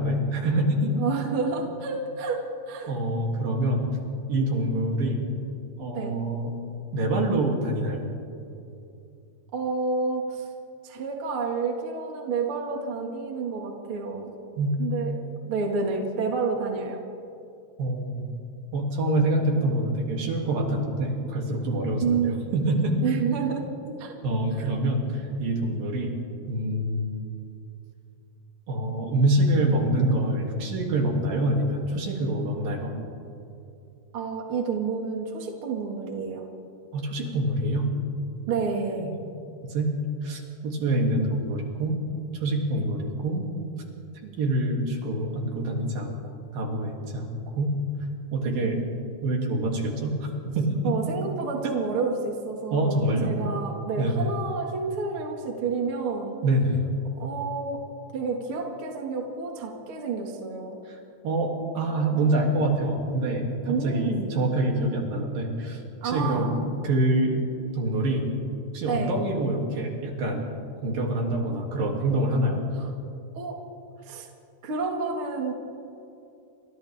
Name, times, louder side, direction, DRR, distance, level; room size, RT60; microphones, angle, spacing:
voice 1, 0.0-1.0 2.9-3.8 4.3-5.2 5.8-6.5 6.9-8.0 14.6-14.7 17.8-18.3 18.7-22.2 22.5-23.0 24.2-26.1 26.5-27.1 28.7-32.9 36.9-37.9 39.0-39.1 39.6-39.9 40.2-42.0 42.4-43.5 44.4-46.1 46.5-47.7 48.3-48.8 49.2-50.9 51.6-51.7 52.7-53.3 54.0-54.2 56.4-56.8 60.9-61.0 61.2-67.4 67.8-68.3 68.7-70.5 70.8-72.6, right 1 dB, 60° right, 0 dB, 4.5 m, -26 dB
voice 2, 1.0-2.9 5.9-6.2 9.5-10.5 10.8-14.3 14.8-15.1 15.5-17.0 22.0-22.4 23.0-23.7 24.0-24.1 24.6-24.7 29.8-29.9 34.1-36.5 38.5-39.1 44.2-44.3 48.6-48.7 50.8-56.4 57.2-57.8 58.1-60.8 63.7-64.3 66.0-66.6 68.9-69.2 72.8-72.9 73.3-73.6 74.0-74.3 74.6-75.5, right 4 dB, 40° right, 1 dB, 2.4 m, -29 dB
30.0 x 26.0 x 3.6 m, 2.7 s
omnidirectional pair, 4.7 m